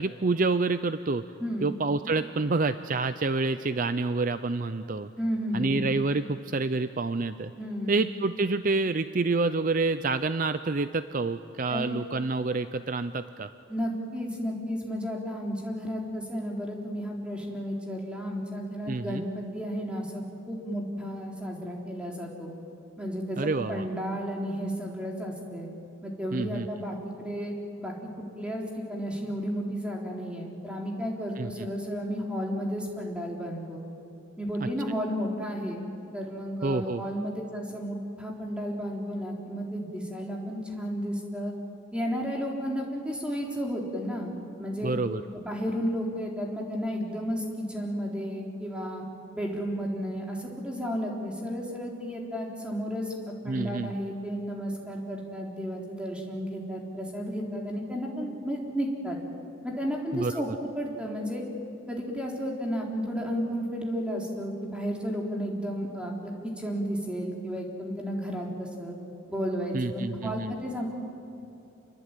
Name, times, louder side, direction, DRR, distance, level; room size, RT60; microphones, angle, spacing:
voice 1, 0.0-1.2 1.6-5.1 5.5-7.5 7.9-13.5 18.9-19.2 23.4-23.8 26.3-26.7 31.4-31.5 34.6-34.7 36.6-37.0 44.8-45.2 53.5-53.9 60.1-60.5 69.7-70.5, right 3 dB, 45° right, 12 dB, 0.6 m, -28 dB
voice 2, 1.4-1.7 5.2-5.8 7.6-8.0 11.7-12.0 13.7-22.5 23.0-25.7 26.0-27.9 28.4-28.6 28.9-33.8 34.4-35.8 36.1-41.5 41.9-45.0 45.3-49.0 49.3-59.2 59.6-61.4 61.9-69.0 69.3-70.9, equal, 5° right, -1 dB, 3.8 m, -33 dB
28.5 x 22.5 x 9.1 m, 2.9 s
head